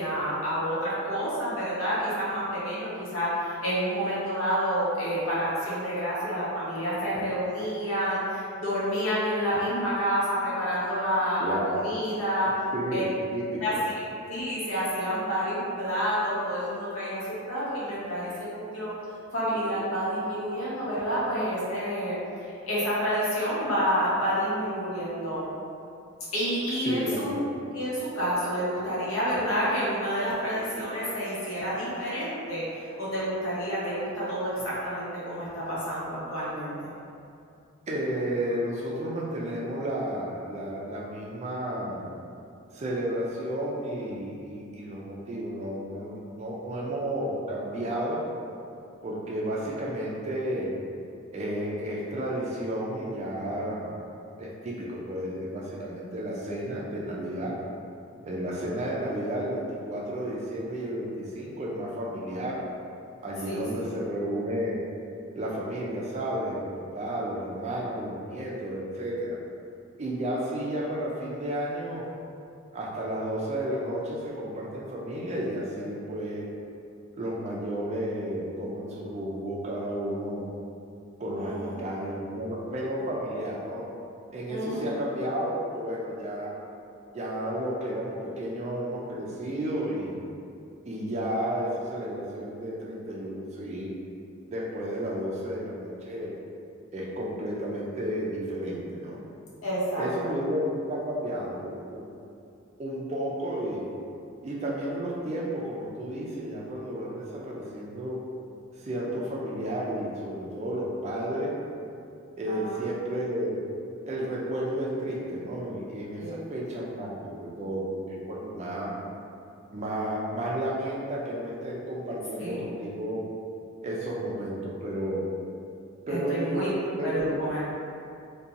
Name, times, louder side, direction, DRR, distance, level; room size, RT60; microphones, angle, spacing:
voice 1, 0.0-12.5 12.9-13.1 13.6-17.2 17.5-18.9 19.3-22.1 22.4-25.4 26.3-27.4 27.7-32.6 33.0-36.7 63.4-63.9 81.4-81.8 84.5-85.0 99.6-100.3 112.5-112.8 116.2-116.5 122.4-122.6 126.1-126.7 127.0-127.6, equal, 80° left, -9 dB, 0.9 m, -29 dB
voice 2, 11.4-11.8 12.5-13.8 26.8-27.3 37.9-42.1 42.7-48.2 49.0-50.7 51.3-54.0 54.4-57.6 58.2-62.6 63.2-64.8 65.4-69.4 70.0-72.0 72.7-76.5 77.1-80.4 81.2-83.9 84.3-86.5 87.1-90.1 90.9-93.9 94.5-96.3 96.9-99.2 100.0-102.1 102.8-103.9 104.4-108.2 108.8-111.5 112.4-113.6 114.1-119.0 119.7-123.2 123.8-125.2 126.1-126.7 127.0-127.3, right 1 dB, 30° right, -3 dB, 0.3 m, -32 dB
2.7 x 2.2 x 2.4 m, 2.5 s
head